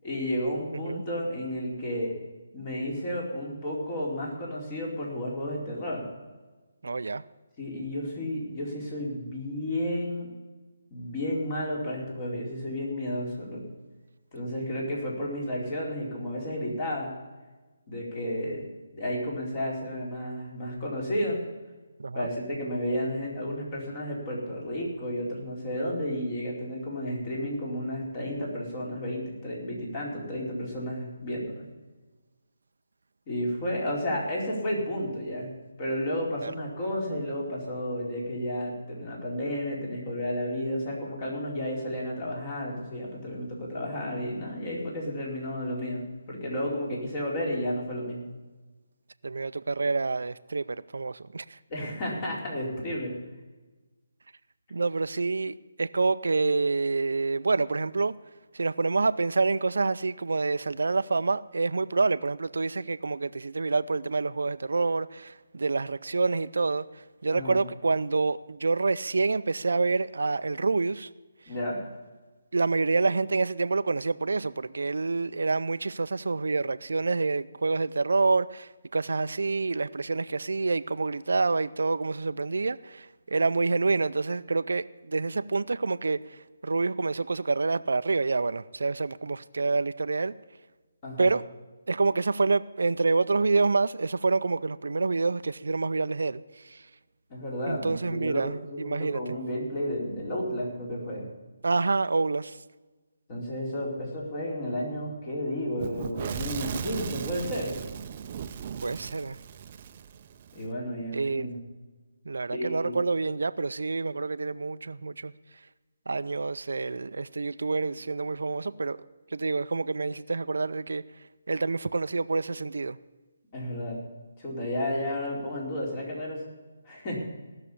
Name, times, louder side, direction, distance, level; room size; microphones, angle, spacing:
voice 1, 0.0-2.1 2.5-6.1 7.6-10.3 10.9-13.6 14.3-17.1 17.9-18.6 18.9-21.4 22.1-31.6 33.3-35.5 35.8-48.3 51.7-53.1 67.3-67.6 71.5-71.8 91.0-91.3 97.3-101.3 103.3-107.7 110.5-111.6 112.5-113.0 123.5-124.0 124.4-126.4 126.8-127.2, equal, 35° left, 4.7 m, -32 dB
voice 2, 6.8-7.2 22.0-22.3 36.4-36.5 49.2-51.6 54.7-58.1 58.5-66.9 67.2-71.1 72.5-86.2 86.6-90.3 91.2-91.4 91.9-96.4 96.7-96.8 97.7-99.2 101.6-102.6 108.8-109.4 111.1-111.5 112.3-115.3 116.1-119.0 119.3-121.0 121.5-123.0, right 3 dB, 75° right, 0.5 m, -27 dB
Fire / Explosion, 105.8-110.6, right 8 dB, 35° right, 0.6 m, -37 dB
18.0 x 6.6 x 8.5 m
figure-of-eight pair, 155°, 0 cm